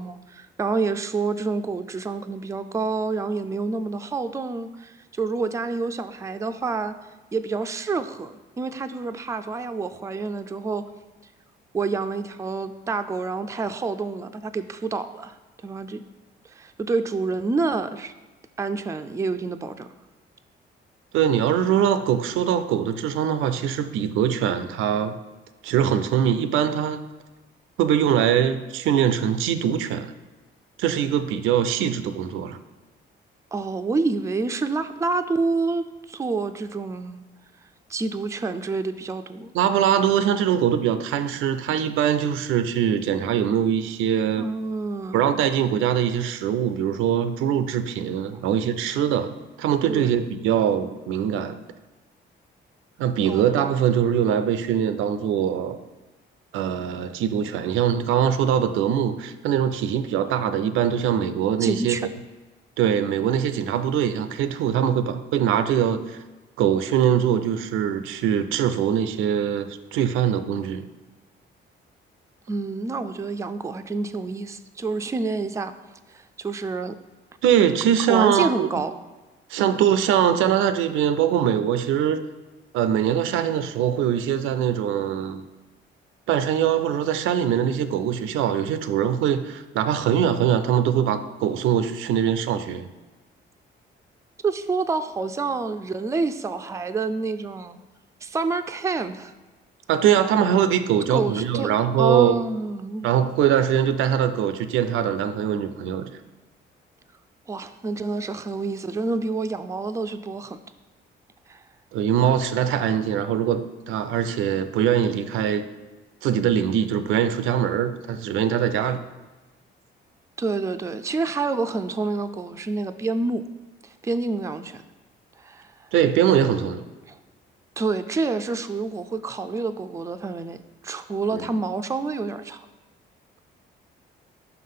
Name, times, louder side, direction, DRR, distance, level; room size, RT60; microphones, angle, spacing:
voice 1, 0.0-6.9 7.3-10.8 11.7-15.3 15.6-16.0 16.5-18.1 18.6-19.9 33.5-37.2 37.9-39.5 44.4-45.4 49.8-50.1 53.2-53.5 61.6-62.1 72.5-75.7 76.1-77.0 78.1-78.9 94.4-97.8 98.2-99.3 101.1-101.7 102.0-103.1 107.5-110.6 111.5-111.6 120.4-123.4 124.0-124.8 125.4-125.7 127.1-127.2 127.8-130.6 130.8-132.7, right 3 dB, 15° right, 8 dB, 0.3 m, -28 dB
voice 2, 21.1-25.2 25.6-27.0 27.8-30.1 30.8-32.6 39.5-44.5 45.1-49.3 49.6-51.6 53.0-55.8 56.5-62.0 62.8-66.2 66.6-70.9 77.4-78.7 79.5-82.2 82.7-85.4 86.3-92.9 99.9-102.4 103.0-106.2 111.9-115.7 116.2-119.0 125.9-126.8 131.3-131.5, right 9 dB, 90° right, 11 dB, 0.4 m, -22 dB
5.7 x 3.8 x 5.5 m, 1.2 s
cardioid pair, 90°, 20 cm